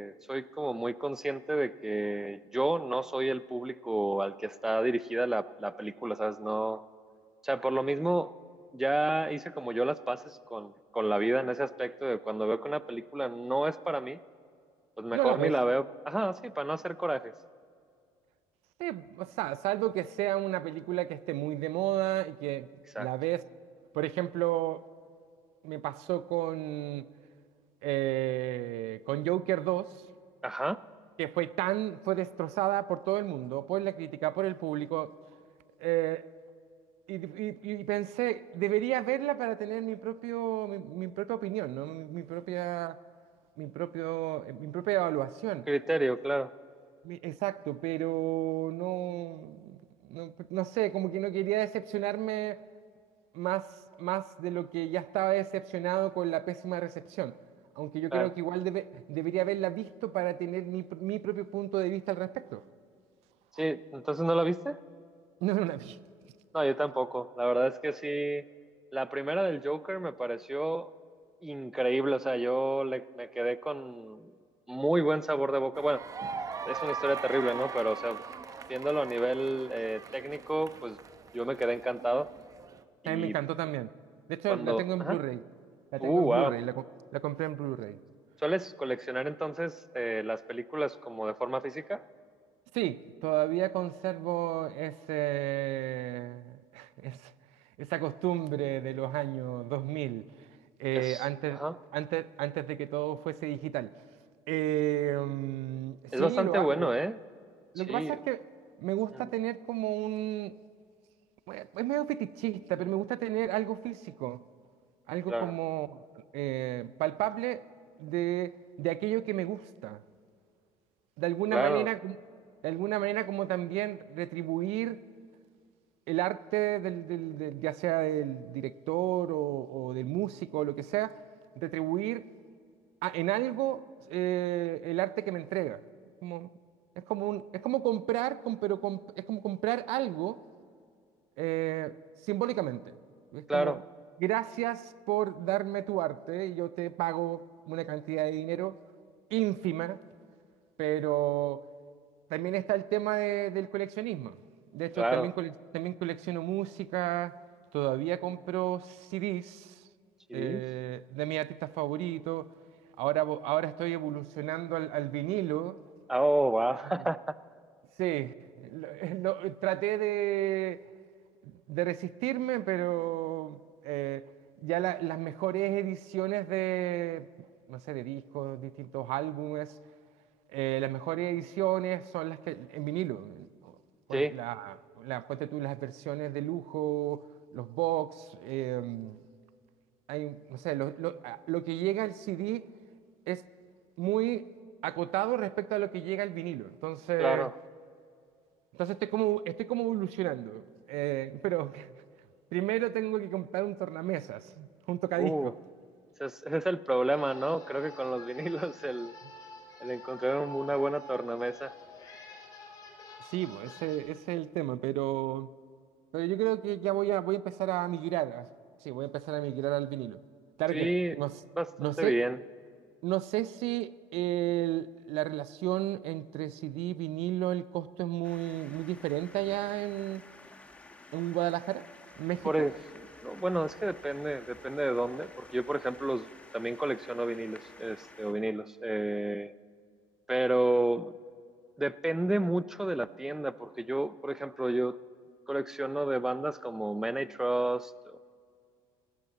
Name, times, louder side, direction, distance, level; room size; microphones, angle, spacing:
voice 1, 0.0-6.8 7.4-8.3 8.7-14.2 15.0-17.3 23.0-23.1 30.4-30.8 45.7-46.5 58.1-58.3 63.6-64.8 66.5-68.4 68.9-70.9 71.4-74.3 74.7-76.0 76.7-78.2 78.7-81.0 81.3-82.3 83.0-83.3 84.5-85.2 86.0-86.5 88.4-92.0 100.9-101.2 101.5-101.8 106.1-107.2 107.9-108.2 115.3-115.5 121.5-121.9 143.5-143.8 155.0-155.3 160.3-160.6 166.1-167.3 184.1-184.3 197.2-197.5 205.2-205.5 206.2-209.1 209.8-211.7 220.7-221.1 221.6-222.4 232.4-236.3 236.5-239.5 240.3-241.1 241.8-245.0 245.5-248.2, right 1 dB, 5° right, 0.4 m, -30 dB
voice 2, 15.1-15.6 18.8-22.7 23.0-23.4 23.9-24.8 25.6-27.1 27.8-29.9 31.2-35.1 35.8-36.3 37.1-43.0 43.6-45.7 47.0-49.8 50.1-52.6 53.3-53.7 54.0-57.4 57.8-62.6 65.4-66.0 83.1-83.9 84.3-85.4 85.9-86.8 87.1-88.0 92.7-97.3 97.8-100.3 100.8-101.6 101.9-103.9 104.5-106.9 107.7-108.4 108.8-110.5 111.5-114.4 115.1-116.0 116.3-117.6 118.0-118.5 118.8-120.0 121.2-122.2 122.6-125.0 126.1-131.2 131.6-132.3 133.0-133.8 134.1-135.8 136.2-136.5 137.0-140.4 141.4-142.0 142.2-142.9 143.3-143.8 144.2-148.8 149.3-150.0 150.8-151.6 152.3-154.4 154.7-157.4 157.7-159.7 160.3-162.5 163.0-165.8 168.0-170.8 171.4-174.3 174.6-177.3 177.7-179.7 180.5-183.7 184.1-187.2 187.5-189.2 190.1-192.7 193.3-193.4 194.0-194.5 194.8-197.5 198.7-200.6 200.9-201.9 202.5-205.5 213.2-215.5 216.1-218.5 218.8-220.2 220.6-221.4 221.8-222.1 223.0-230.2 231.1-231.9 232.2-232.7, right 15 dB, 75° right, 0.5 m, -32 dB
sound 1, 75.7-82.8, right 6 dB, 30° right, 0.8 m, -40 dB
sound 2, 207.1-214.0, left 3 dB, 35° left, 4.6 m, -48 dB
sound 3, 228.2-238.3, left 2 dB, 10° left, 1.2 m, -53 dB
19.0 x 16.0 x 4.1 m
cardioid pair, 110°, 11 cm